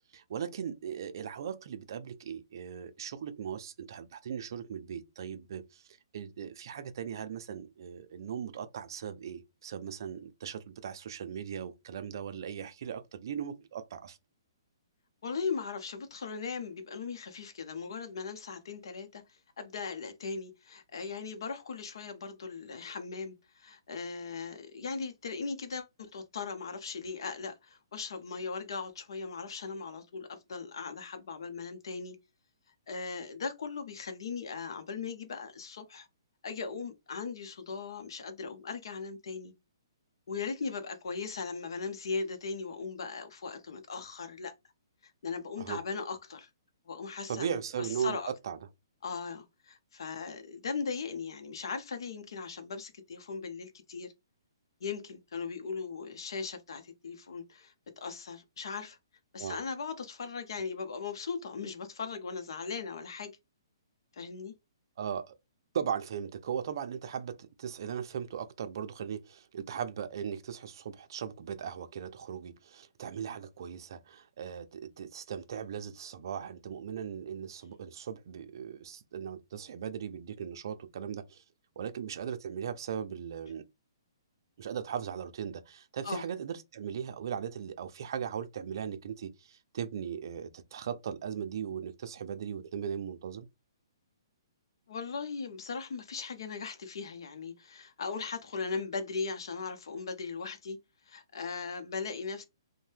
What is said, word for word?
ولكن آآ العوائق اللي بتقابلِك إيه؟ آآ شغلِك موس أنتِ وضّحتِ لي إن شغلِك من البيت، طيب آآ في حاجة تانية، هل مثلًا آآ النوم متقطّع بسبب إيه؟ بسبب مثلًا التشتُّت بتاع السوشيال ميديا والكلام ده والّا إيه؟ احكي لي أكتر، ليه نومِك متقطّع أصلًا؟ والله ما أعرفش، بادخل أنام بيبقى نومي خفيف كده، مجرد ما أنام ساعتين تلاتة أبدأ أقلق تاني، آآ يعني باروح كل شوية برضه الحمام، آآ يعني تلاقيني كده متوترة ما أعرفش ليه، أقلق وأشرب مَيّة وأرجع أقعد شوية، ما أعرفش أنام على طول، أفضل قاعدة حبة عقبال ما أنام تاني، آآ ده كله بيخلّيني آآ عقبال ما ييجي بقى الصبح آجي أقوم عندي صداع مش قادرة أقوم، أرجع أنام تاني. ويا ريتني بابقى كويسة لمّا بانام زيادة تاني وأقوم بقى في وقت متأخر، لأ، ده أنا باقوم أها، تعبانة أكتر، وأقوم حاسة طبيعي بسبب النوم مقصّرة أكتر. المتقطّع ده. آه، فده مضايقني يعني مش عارفة ليه، يمكن عشان بامسك التليفون بالليل كتير، يمكن كانوا بيقولوا الشاشة بتاعة التليفون بتأثّر، مش عارفة، بس آه. أنا باقعد أتفرّج يعني بابقى مبسوطة، مش باتفرّج وأنا زعلانة ولا حاجة، فاهمني؟ آه، طبعًا فهمتِك. هو طبعًا أنتِ حابة ت تصحي، اللي أنا فهمته أكتر برضه خلّيني، أنتِ حابة إنِّك تصحي الصبح تشربي كوباية قهوة كده، تخرجي، تعملي حاجة كويسة، آآ ت ت تستمتعي بلذة الصباح. أنتِ مؤمنة إن إن الصب الصبح ب س لمّا تصحي بدري بيدّيكِ النشاط والكلام ده، ولكن مش قادرة تعمليها بسبب ال مش قادرة تحافظي على الروتين ده. طيب في آه. حاجات قدرتِ تعمليها، أو إيه العادات اللي، أو في حاجة حاولتِ تعمليها إنِّك أنتِ تبني آآ تتخطى الأزمة دي، وإنِّك تصحي بدري وتنامي نوم منتظم؟ والله بصراحة ما فيش حاجة نجحت فيها يعني أقول هادخل أنام بدري عشان أعرف أقوم بدري لوحدي، آآ بالاقي نفسي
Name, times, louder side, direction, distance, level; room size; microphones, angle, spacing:
voice 1, 0.1-5.8 6.1-14.2 45.6-45.8 47.3-48.6 59.4-59.6 65.0-65.3 65.7-81.4 81.8-83.6 84.6-93.5, right 8 dB, 55° right, 0.4 m, -38 dB
voice 2, 15.2-32.2 32.9-36.1 36.4-39.5 40.3-44.5 45.0-46.5 46.9-48.3 49.0-54.1 54.8-59.0 59.3-63.3 64.1-64.5 86.0-86.2 94.9-100.8 101.1-102.4, left 5 dB, 70° left, 0.7 m, -38 dB
2.6 x 2.1 x 3.2 m
hypercardioid pair, 155°, 3 cm